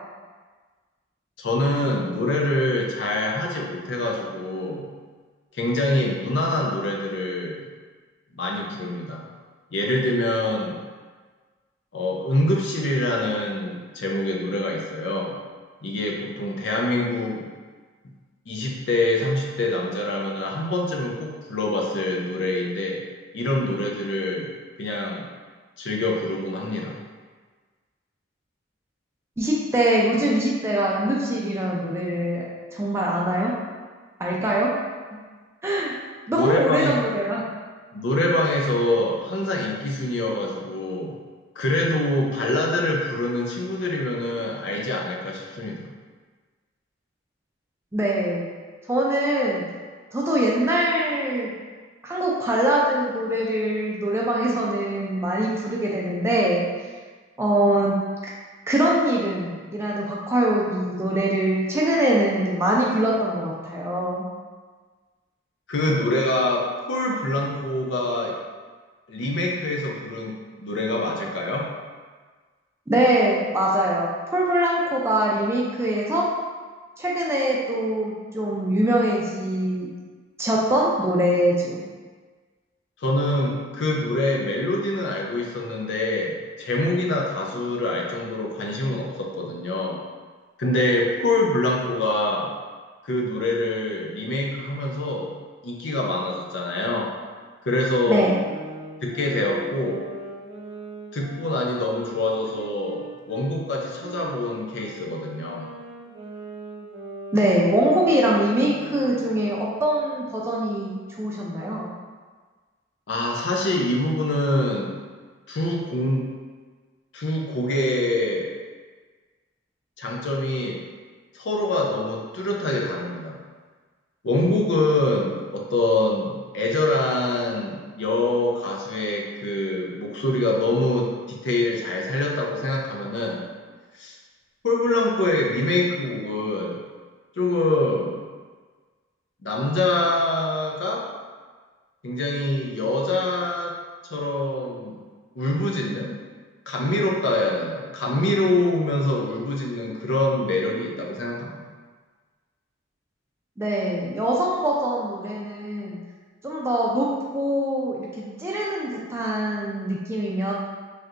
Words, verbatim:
저는 노래를 잘 하지 못해가지고 굉장히 무난한 노래들을 많이 부릅니다. 예를 들면, 어, 응급실이라는 제목의 노래가 있어요. 이게 보통 대한민국 이십 대, 삼십 대 남자라면 한 번쯤은 꼭 불러봤을 노래인데, 이런 노래들을 그냥 즐겨 부르곤 합니다. 이십 대, 요즘 이십 대가 응급실이라는 노래를 정말 아나요? 알까요? 너무 오래전 노래방, 노래라. 노래방에서 항상 인기 순이어가지고, 그래도 발라드를 부르는 친구들이면은 알지 않을까 싶습니다. 네. 저는, 저도 옛날 한국 발라드 노래를 노래방에서는 많이 부르게 되는데, 어, 그- 그런 이름이라는 박화요비 노래를 최근에는 많이 불렀던 것 같아요. 그 노래가 폴 블랑코가 리메이크해서 부른 노래가 맞을까요? 네, 맞아요. 폴 블랑코가 리메이크해서 최근에 또 좀 유명해지셨던 노래죠. 저는 그 노래 멜로디는 알고 있었는데, 제목이나 가수를 알 정도로 관심은 없었거든요. 근데 폴 블랑코가 그 노래를 리메이크 하면서 인기가 많아졌잖아요. 그래서 네. 듣게 되었고, 듣고 나니 너무 좋아져서 원곡까지 찾아본 케이스거든요. 네, 원곡이랑 리메이크 중에 어떤 버전이 좋으셨나요? 아, 사실 이 부분은 두 공, 두 곡의 장점이 서로가 너무 뚜렷하게 다릅니다. 원곡은 어떤 애절한 여 가수의 그 목소리가 너무 디테일을 잘 살렸다고 생각하면은 폴블랑코의 리메이크 곡은 조금 남자가 굉장히 여자처럼 울부짖는? 감미롭다 해야 되나요? 감미로우면서 울부짖는 그런 매력이 있다고 생각합니다. 네, 여성 버전 노래는 좀 더 높고 이렇게 찌르는 듯한 느낌이면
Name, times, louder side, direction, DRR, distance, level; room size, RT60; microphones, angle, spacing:
voice 1, 1.4-4.9 5.5-7.6 8.3-9.3 9.7-10.8 11.9-15.3 15.8-17.5 18.5-23.0 23.3-24.5 24.8-25.3 25.8-27.0 36.4-36.9 37.9-41.1 41.6-45.9 65.7-68.4 69.1-70.3 70.6-71.7 83.0-90.0 90.6-92.5 93.0-95.3 95.6-97.1 97.6-98.3 99.0-100.0 101.1-105.6 113.1-115.0 115.5-116.3 117.1-118.5 120.0-120.8 121.3-123.4 124.2-133.5 134.0-134.2 134.6-136.8 137.4-138.2 139.4-141.1 142.0-143.8 144.1-145.0 145.4-146.2 146.7-151.6, left 1 dB, 65° left, -1 dB, 0.5 m, -25 dB
voice 2, 29.4-32.4 32.7-33.5 34.2-34.7 35.1-35.2 35.6-35.9 36.3-37.4 47.9-48.4 48.9-49.6 50.1-51.5 52.0-56.6 57.4-58.0 58.7-64.3 72.9-76.3 77.0-79.9 80.4-81.8 98.1-98.4 107.3-111.9 153.6-156.0 156.4-157.1 157.3-160.5, right 1 dB, 15° right, -4 dB, 0.3 m, -23 dB
sound 1, 98.3-103.5 104.0-109.6, right 1 dB, 70° right, 0.7 m, -40 dB
3.3 x 2.7 x 2.4 m, 1.4 s
head